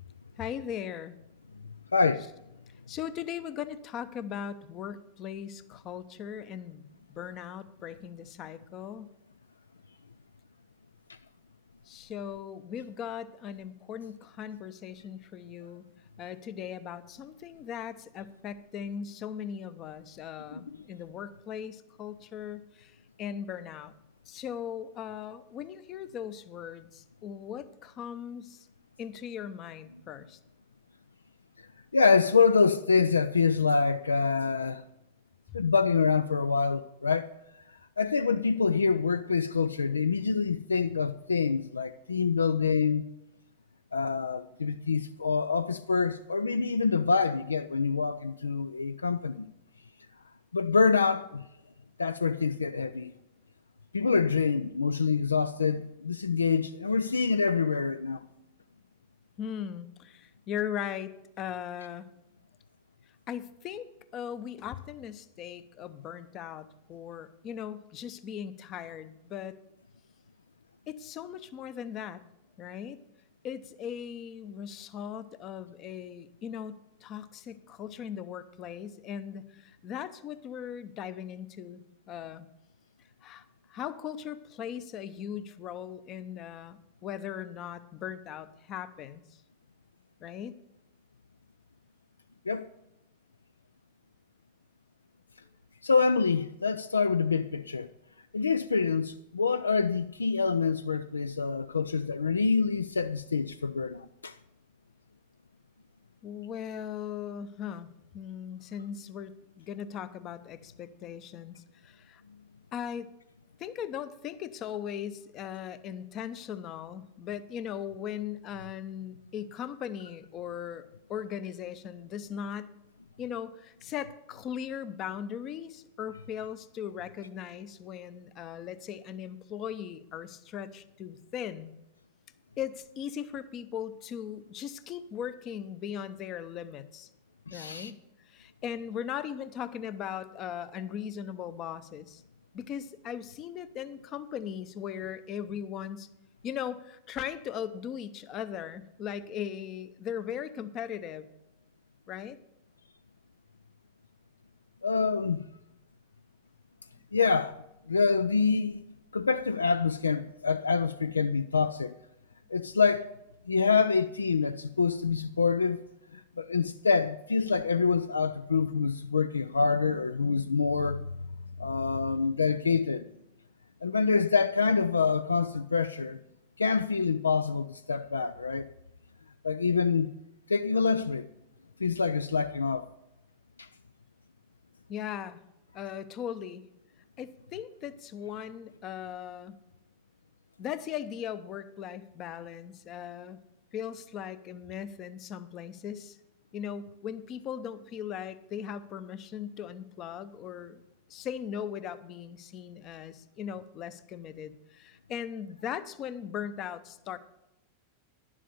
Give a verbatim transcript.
Hi there. Hi. So, today we're going to talk about workplace culture and burnout breaking the cycle. So, we've got an important conversation for you uh, today about something that's affecting so many of us uh, in the workplace culture and burnout. So, uh, when you hear those words, what comes into your mind first? Yeah, it's one of those things that feels like uh, it's been bugging around for a while, right? I think when people hear workplace culture, they immediately think of things like team building, uh, activities, or office perks, or maybe even the vibe you get when you walk into a company. But burnout, that's where things get heavy. People are drained, emotionally exhausted, disengaged, and we're seeing it everywhere right now. Hmm, you're right. Uh, I think uh, we often mistake a burnt out for, you know, just being tired, but it's so much more than that, right? It's a result of a, you know, toxic culture in the workplace. And that's what we're diving into. Uh, how culture plays a huge role in uh, whether or not burnt out happens, right? Yep. So, Emily, let's start with the big picture. In your experience, what are the key elements workplace uh, cultures that really set the stage for burnout? Well, huh. hmm, Since we're gonna talk about expectations, I think I don't think it's always uh, intentional, but you know, when an, a company or organization does not, you know, set clear boundaries or fails to recognize when, uh, let's say, an employee are stretched too thin, it's easy for people to just keep working beyond their limits, right? And we're not even talking about uh, unreasonable bosses because I've seen it in companies where everyone's, you know, trying to outdo each other. Like a, they're very competitive, right? Um, yeah, the, the competitive atmosphere, at- atmosphere can be toxic. It's like you have a team that's supposed to be supportive, but instead it feels like everyone's out to prove who's working harder or who's more um, dedicated. And when there's that kind of uh, constant pressure, it can feel impossible to step back, right? Like even taking a lunch break feels like you're slacking off. Yeah, uh, totally. I think that's one. Uh, That's the idea of work life balance. Uh, feels like a myth in some places. You know, when people don't feel like they have permission to unplug or say no without being seen as, you know, less committed. And that's when burnt out start.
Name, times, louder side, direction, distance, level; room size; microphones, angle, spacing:
voice 1, 0.4-1.2 2.9-6.8 7.1-9.1 11.9-15.9 16.2-22.9 23.2-23.9 24.3-28.7 29.0-30.4 35.5-35.6 59.4-62.1 63.3-69.6 70.9-72.2 72.6-73.0 73.4-82.5 83.2-89.2 90.2-90.5 106.2-112.2 112.7-113.1 113.6-122.7 123.2-131.7 132.6-137.1 137.5-138.0 138.3-142.2 142.5-146.1 146.4-151.3 152.1-152.4 184.9-185.4 185.7-186.6 187.2-189.6 190.6-193.4 193.7-196.2 196.5-200.8 201.1-207.2, left 9 dB, 35° left, 0.7 m, -39 dB
voice 2, 1.9-2.3 31.9-34.8 35.5-37.3 38.0-43.0 43.9-49.5 50.5-51.4 52.0-53.1 53.9-58.2 92.5-92.7 95.8-97.9 98.3-104.3 137.5-137.9 154.8-155.4 157.1-157.6 157.9-158.8 159.1-162.0 162.5-163.1 163.5-165.8 166.1-171.0 171.6-173.0 173.8-176.2 176.6-178.7 179.4-180.1 180.5-181.3 181.8-182.9 183.6-183.7, left 5 dB, 75° left, 0.3 m, -26 dB
11.0 x 7.4 x 6.8 m
figure-of-eight pair, 90°, 0 cm